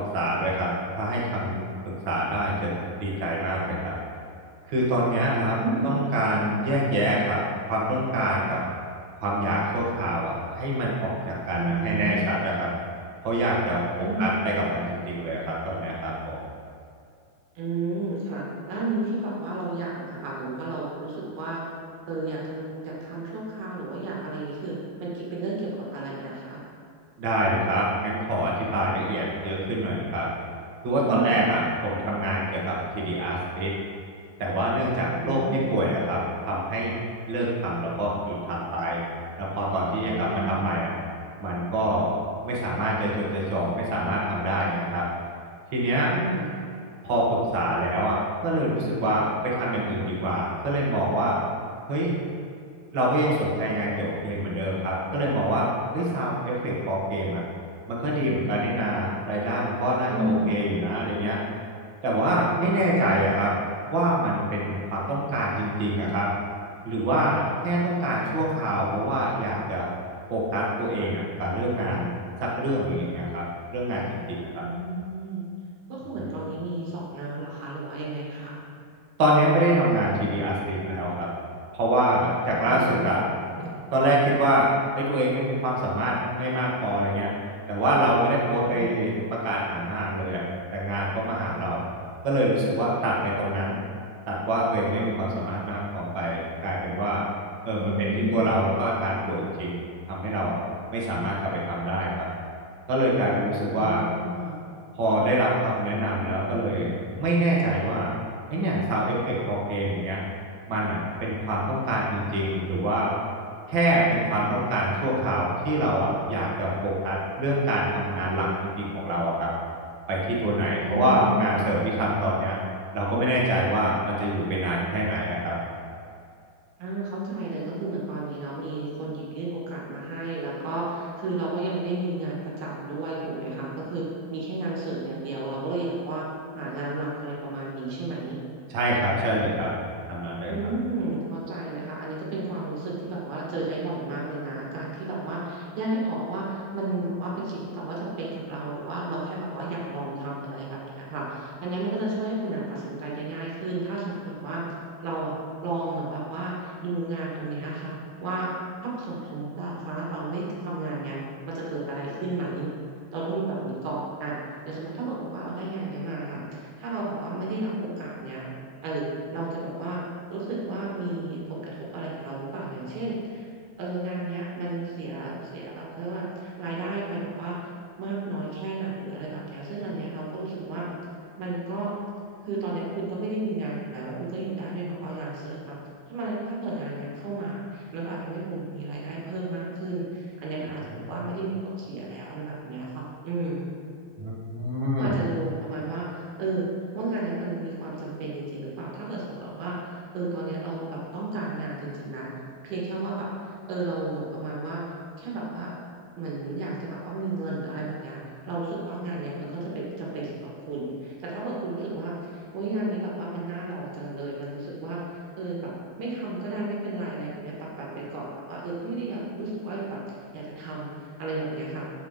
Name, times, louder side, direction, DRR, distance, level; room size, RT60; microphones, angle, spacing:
voice 1, 0.1-1.6 2.0-2.7 3.0-3.9 4.7-5.6 5.8-7.4 7.7-8.6 9.2-12.7 13.2-16.4 27.2-30.3 30.8-33.7 34.4-36.9 37.3-39.0 39.4-40.9 41.4-42.1 42.4-45.1 45.7-46.1 47.0-51.4 51.9-52.1 52.9-57.4 57.9-61.4 62.0-63.5 63.8-66.3 66.8-69.9 70.3-72.1 72.4-73.4 73.7-74.6 76.2-76.3 79.2-81.3 81.7-83.2 83.6-87.3 87.7-90.5 90.7-91.8 92.2-93.8 94.3-97.2 97.6-99.8 100.1-100.6 100.9-102.3 102.9-104.0 104.9-108.1 108.5-110.2 110.7-113.1 113.7-119.5 120.1-122.6 122.9-125.6 138.7-139.7 140.1-140.5 190.9-191.1 194.2-195.1, right 1 dB, 55° right, -4 dB, 1.3 m, -25 dB
voice 2, 5.6-6.0 11.5-12.4 13.9-14.4 17.6-21.7 22.1-26.6 31.0-31.6 35.0-35.8 40.0-40.7 46.1-46.6 60.1-60.7 62.5-63.3 74.6-75.5 75.9-78.6 82.5-83.1 88.6-89.0 97.8-98.6 103.8-104.6 120.8-121.8 126.8-134.1 134.3-136.3 136.5-138.4 140.5-154.7 155.0-155.3 155.6-158.5 158.8-161.2 161.5-162.7 163.1-164.4 164.7-168.5 168.8-170.0 170.3-173.5 173.8-177.7 178.0-180.9 181.4-181.9 182.4-185.8 186.1-193.8 195.0-196.7 196.9-202.3 202.6-204.8 205.2-205.7 206.2-208.2 208.4-215.0 215.4-215.7 216.0-220.0 220.3-221.8, right 2 dB, 85° right, -4 dB, 3.4 m, -32 dB
12.5 x 4.7 x 3.7 m, 2.3 s
omnidirectional pair, 4.3 m